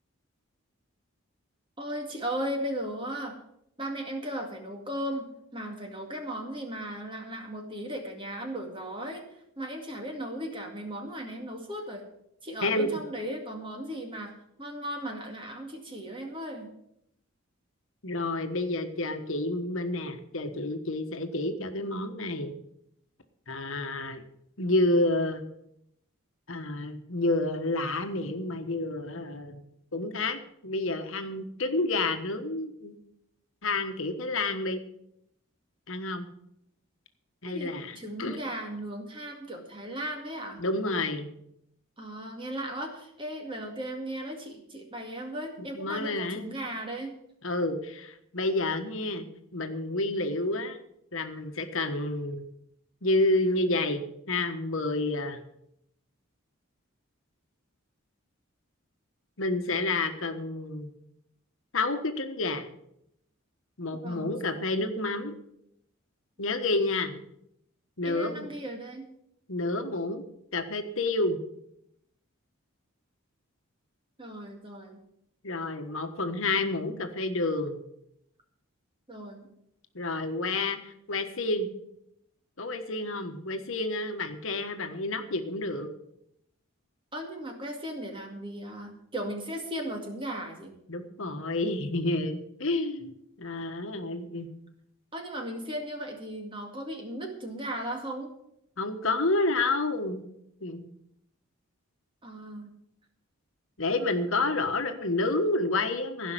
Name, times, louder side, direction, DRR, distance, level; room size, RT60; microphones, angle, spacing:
voice 1, 1.8-3.4 3.8-9.2 9.6-12.0 12.4-14.3 14.6-16.7 37.5-40.6 42.0-47.2 63.9-64.9 66.4-66.5 68.0-69.1 74.2-75.0 79.1-79.5 87.1-90.8 95.1-98.3 102.2-102.7, right 1 dB, 25° right, 2 dB, 2.1 m, -36 dB
voice 2, 18.0-22.5 23.5-24.2 24.6-25.5 26.5-29.6 29.9-33.0 33.6-34.8 35.9-36.3 37.4-38.4 40.6-41.3 45.6-46.5 47.4-49.3 49.5-50.8 51.1-52.4 53.0-55.4 59.4-60.9 61.7-62.7 63.8-65.3 66.4-67.2 68.0-68.5 69.5-70.2 70.5-71.4 75.4-77.8 79.9-81.7 82.6-85.9 90.9-94.5 98.8-100.2 100.6-100.8 103.8-106.3, left 2 dB, 70° left, 7 dB, 1.3 m, -29 dB
15.5 x 5.7 x 9.1 m, 0.77 s
head